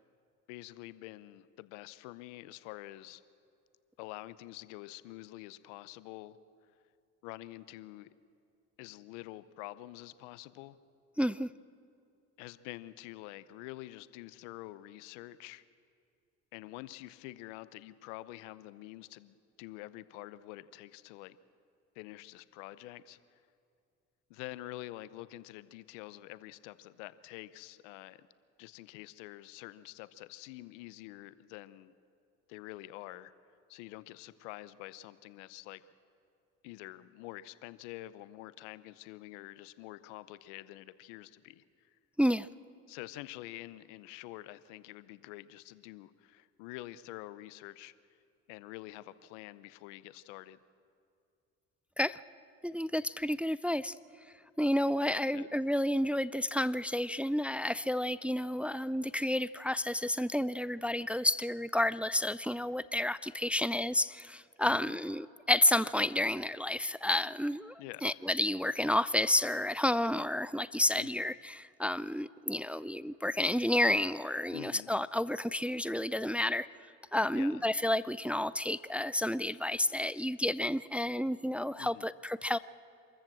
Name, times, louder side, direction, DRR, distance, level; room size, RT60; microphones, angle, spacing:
voice 1, 0.5-3.2 4.0-6.4 7.2-8.1 8.8-10.8 12.4-15.6 16.5-21.4 21.9-23.4 24.3-28.3 28.6-31.9 32.5-33.3 33.7-35.8 36.6-42.0 42.9-47.9 48.5-50.6 55.3-55.5 64.6-65.0 67.8-68.2 70.9-71.3 74.5-74.9 77.3-77.6 81.8-82.1, left 17 dB, 90° left, 16 dB, 0.8 m, -47 dB
voice 2, 11.2-11.5 42.2-42.5 52.0-52.2 52.6-53.9 54.6-76.7 77.1-82.6, left 1 dB, 5° right, 17 dB, 0.4 m, -30 dB
26.0 x 14.0 x 7.6 m, 2.4 s
supercardioid pair, 70°, 35 cm